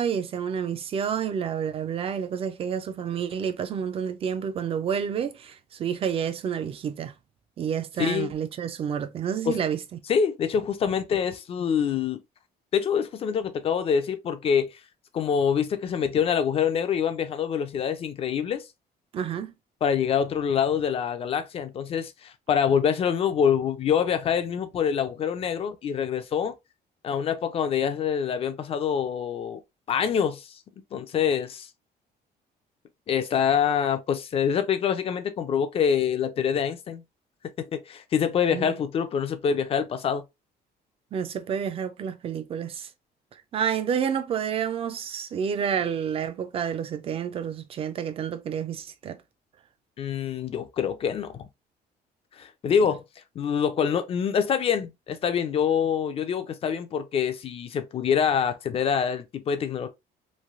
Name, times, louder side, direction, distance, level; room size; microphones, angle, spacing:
voice 1, 0.0-7.1 7.6-10.0 19.1-19.5 38.5-38.7 41.1-42.9 43.3-49.2, right 8 dB, 35° right, 0.3 m, -29 dB
voice 2, 8.0-8.3 9.5-9.6 10.1-12.2 12.7-14.7 15.1-18.6 19.8-26.5 27.0-29.6 29.9-30.5 30.9-31.7 33.1-37.0 37.6-40.2 50.0-51.5 52.4-53.0 53.4-59.9, left 7 dB, 35° left, 0.4 m, -25 dB
3.2 x 2.6 x 2.4 m
cardioid pair, 175°, 17 cm